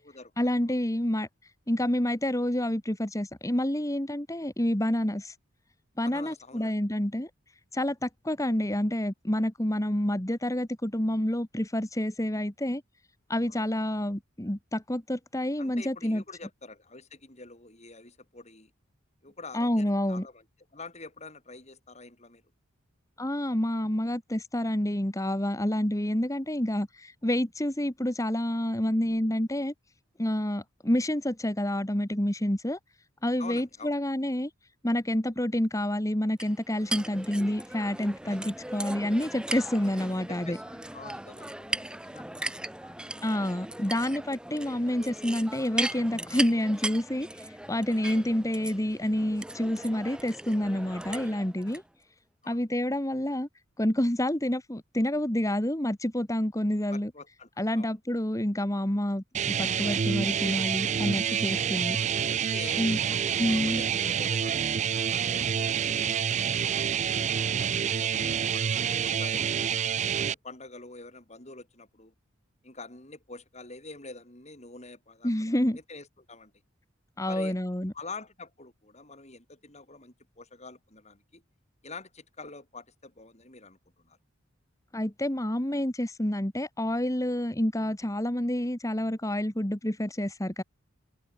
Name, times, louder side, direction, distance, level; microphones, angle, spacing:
voice 1, 0.4-1.3 1.7-5.3 6.0-7.3 7.7-12.8 13.3-16.2 19.5-20.2 23.2-29.7 30.2-32.8 33.2-34.5 34.8-40.6 43.2-47.3 47.7-51.8 52.5-53.5 53.8-57.1 57.6-59.2 59.6-62.0 62.8-63.0 63.4-63.8 75.2-75.8 77.2-77.9 84.9-90.6, left 1 dB, 15° left, 1.7 m, -28 dB
voice 2, 6.0-6.8 13.5-13.7 15.6-18.7 19.2-20.4 20.7-22.4 33.4-33.9 40.3-42.3 42.8-43.0 48.0-48.3 52.4-52.7 56.9-57.5 57.7-57.9 61.4-61.6 62.3-66.1 66.6-72.1 72.6-76.5 77.3-77.6 77.9-81.4 81.8-84.2, left 3 dB, 35° left, 6.3 m, -46 dB
sound 1, 36.4-51.8, right 1 dB, 5° right, 0.9 m, -38 dB
sound 2, 59.3-70.3, right 8 dB, 35° right, 0.3 m, -28 dB
head